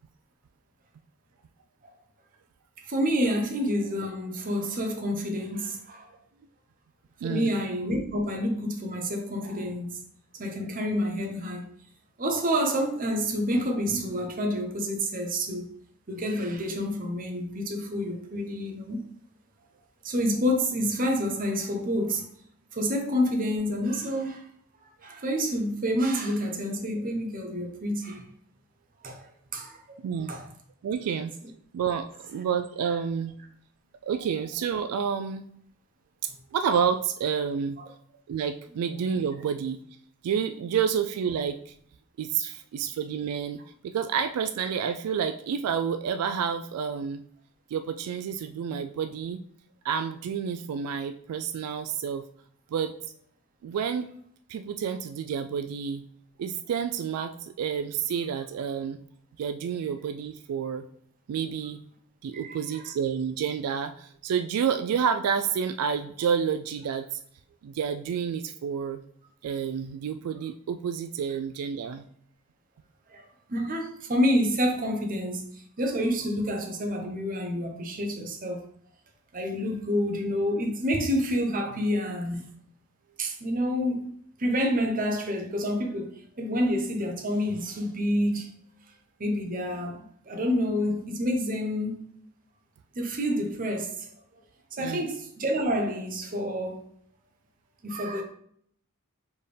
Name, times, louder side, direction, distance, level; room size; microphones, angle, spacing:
voice 1, 2.9-6.2 7.2-10.0 10.4-11.7 12.2-15.7 16.1-19.1 20.0-22.3 22.7-24.5 25.0-28.3 29.0-30.0 30.3-30.4 62.4-62.6 73.1-78.6 79.3-82.5 83.2-84.1 84.4-88.5 89.2-92.1 92.9-94.1 94.7-96.8 97.8-98.2, equal, 40° right, 0.8 m, -28 dB
voice 2, 7.2-7.5 30.0-30.3 30.8-31.3 31.7-33.3 34.0-35.5 36.2-37.8 38.3-39.8 40.2-41.7 42.2-47.2 47.7-49.4 49.8-52.2 52.7-53.0 53.6-54.1 54.5-56.0 56.4-59.0 59.4-60.8 61.3-61.8 62.2-67.2 67.6-69.0 69.4-72.0 94.8-95.0, right 7 dB, 85° right, 0.3 m, -29 dB
4.5 x 3.4 x 3.3 m
head